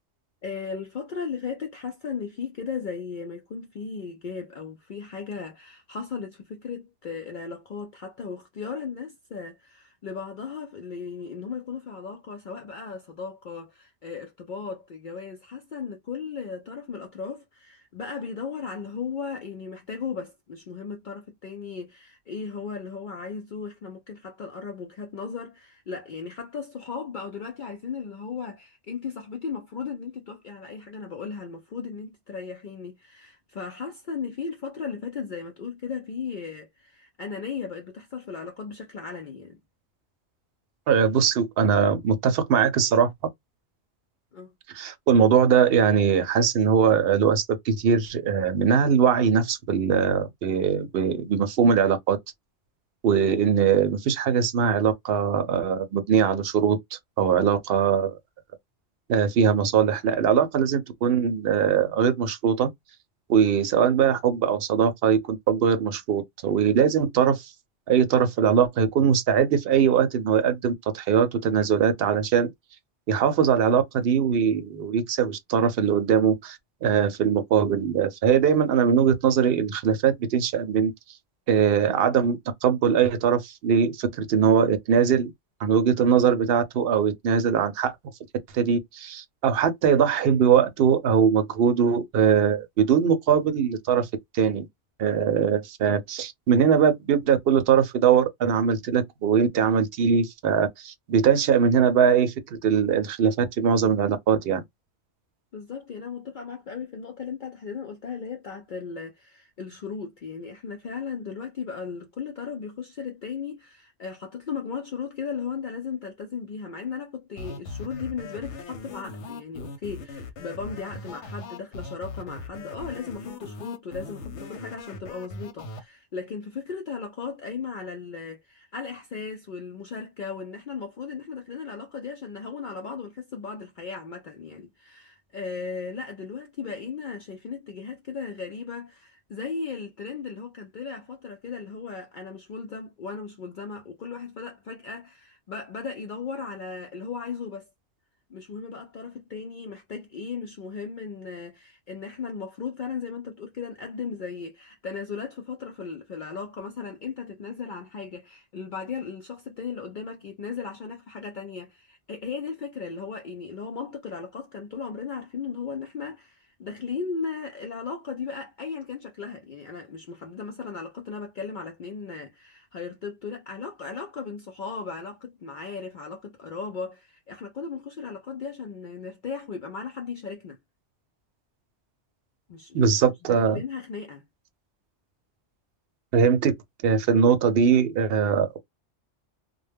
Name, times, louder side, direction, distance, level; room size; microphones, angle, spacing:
voice 1, 0.4-39.6 44.3-44.5 105.5-147.7 148.3-180.6 182.5-183.0 183.3-184.2, left 5 dB, 60° left, 0.5 m, -36 dB
voice 2, 40.9-43.1 44.7-52.2 53.0-58.1 59.1-62.7 63.3-67.5 67.9-72.5 73.1-80.9 81.5-85.3 85.6-87.9 88.5-94.1 94.3-94.7 95.0-104.6 182.7-183.6 186.1-186.5 186.8-188.6, right 7 dB, 65° right, 0.7 m, -21 dB
sound 1, 117.4-125.8, left 3 dB, 80° left, 0.9 m, -39 dB
2.2 x 2.1 x 3.3 m
omnidirectional pair, 1.2 m